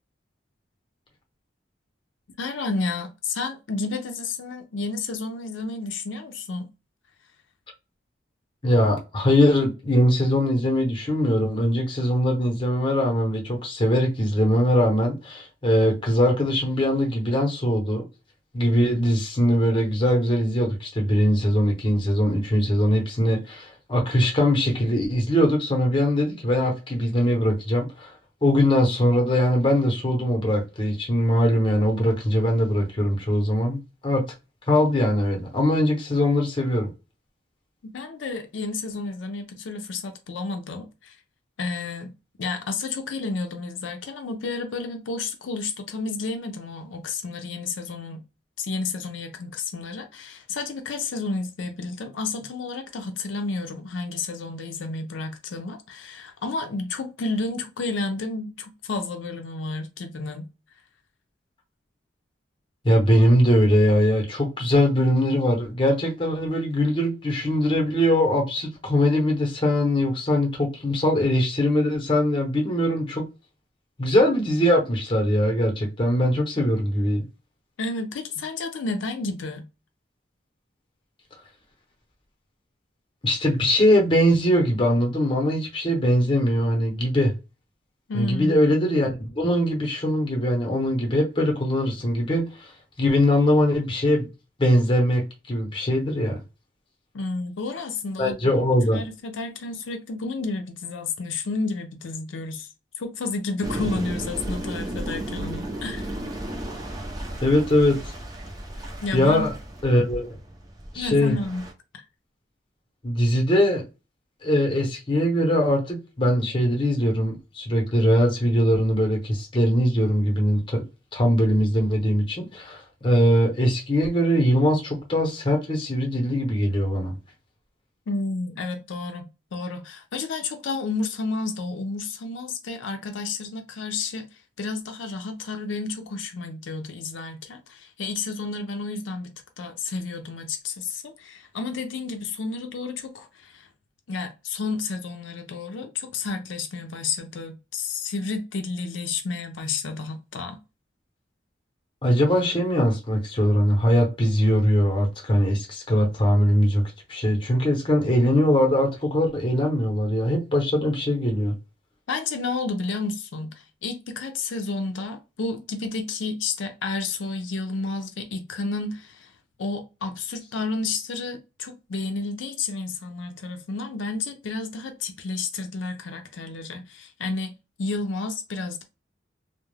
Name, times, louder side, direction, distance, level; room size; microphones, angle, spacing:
voice 1, 2.4-6.7 37.9-41.2 41.6-42.1 42.4-48.2 48.6-60.5 77.8-79.7 88.1-89.0 97.1-102.7 103.0-106.1 109.0-109.5 111.0-111.7 111.9-112.0 128.1-134.2 134.6-143.7 144.1-150.6 162.1-169.3 169.6-177.5 177.8-178.8, left 3 dB, 85° left, 0.4 m, -31 dB
voice 2, 8.6-18.0 18.5-28.1 28.4-34.2 34.7-36.9 62.8-73.3 74.0-77.2 83.2-87.3 88.1-92.7 93.0-94.3 94.6-96.4 98.2-99.0 107.4-108.0 109.1-109.5 109.8-110.3 110.9-111.4 113.0-113.8 114.4-120.8 121.1-127.1 152.0-156.8 157.1-161.5, equal, 25° left, 0.7 m, -21 dB
sound 1, 103.6-111.7, right 1 dB, 20° right, 0.5 m, -34 dB
2.3 x 2.1 x 3.2 m
head